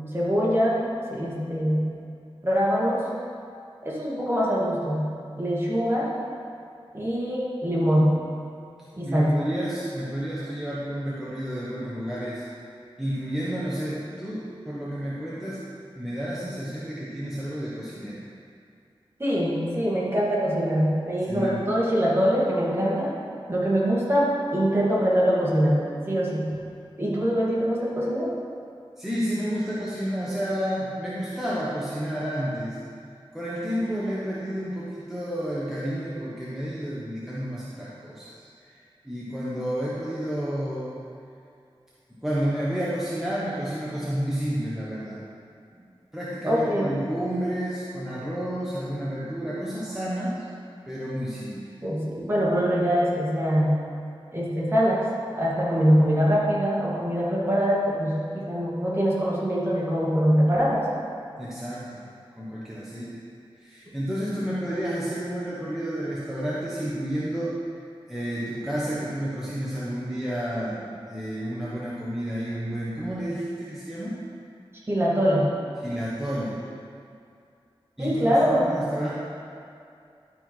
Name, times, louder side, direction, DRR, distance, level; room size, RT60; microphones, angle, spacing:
voice 1, 0.1-1.8 2.4-3.1 3.8-6.1 6.9-8.2 9.0-9.4 19.2-23.2 23.5-26.6 27.0-28.3 46.4-46.9 51.8-53.8 54.3-55.1 55.3-60.9 74.9-75.5 78.0-78.7, equal, 25° right, -6 dB, 1.9 m, -23 dB
voice 2, 9.0-12.4 13.0-15.6 15.9-18.3 21.3-21.6 29.0-32.8 33.3-40.9 42.1-45.2 45.7-45.8 46.1-50.5 50.9-51.6 61.4-62.0 62.4-63.1 63.6-67.5 68.1-74.2 75.8-76.6 78.0-79.1, equal, 5° right, -8 dB, 1.1 m, -30 dB
11.5 x 4.5 x 4.6 m, 2.4 s
wide cardioid pair, 95°, 10 cm